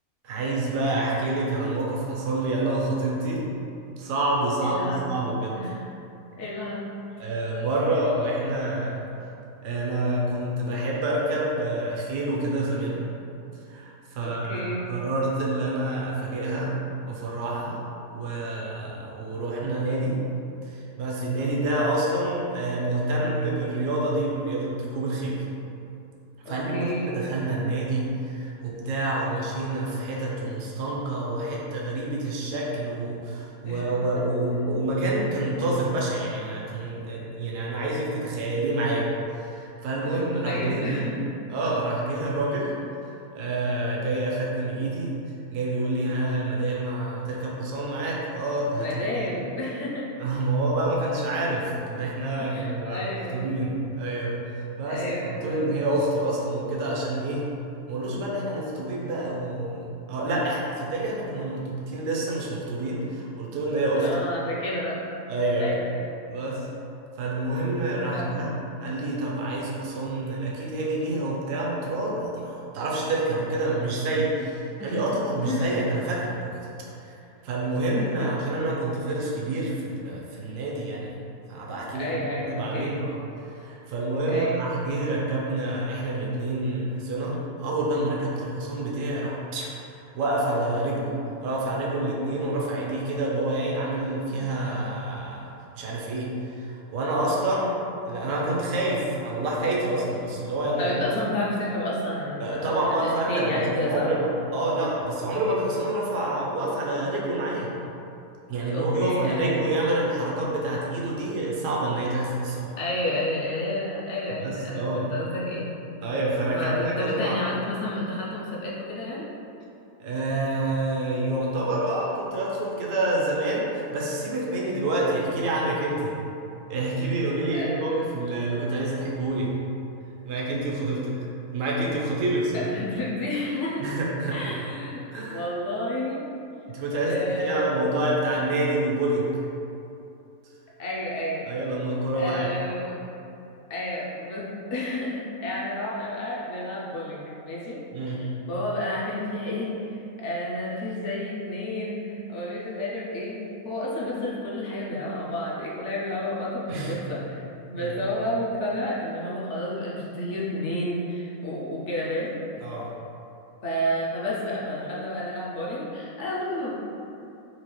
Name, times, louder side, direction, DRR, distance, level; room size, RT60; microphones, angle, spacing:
voice 1, 0.2-3.5 4.0-5.6 7.2-9.0 9.6-13.0 13.7-16.8 17.1-17.8 18.1-20.2 20.6-25.4 26.4-41.1 41.5-42.7 43.0-45.1 45.5-49.3 50.2-57.5 57.9-64.1 65.3-65.7 66.3-66.7 67.2-68.5 68.8-76.7 77.0-77.1 77.4-81.2 81.5-101.0 102.4-107.7 108.5-112.7 114.4-115.1 116.0-117.4 120.0-126.1 126.7-129.5 130.2-131.1 131.5-132.7 133.8-134.6 135.1-135.5 136.7-139.3 141.5-142.5 147.9-148.3 156.7-157.0 157.8-158.0 162.6-162.9, right 2 dB, 65° right, -3 dB, 1.0 m, -27 dB
voice 2, 4.6-5.0 5.6-5.8 6.4-6.8 14.2-14.9 26.4-27.2 33.6-33.9 40.0-41.3 48.7-50.1 52.4-53.5 54.9-55.7 64.0-65.0 65.6-66.0 68.0-68.3 74.8-75.0 75.4-75.7 77.9-78.3 81.9-83.0 84.3-84.6 100.8-104.1 108.7-109.6 112.8-115.7 116.5-119.3 127.5-128.1 132.5-133.9 134.3-135.0 135.3-136.2 137.0-137.7 140.8-141.5 142.1-143.0 143.7-147.8 148.1-153.4 153.6-162.3 163.6-166.7, left 1 dB, 60° left, -5 dB, 0.8 m, -31 dB
4.5 x 2.4 x 3.0 m, 2.7 s
omnidirectional pair, 1.5 m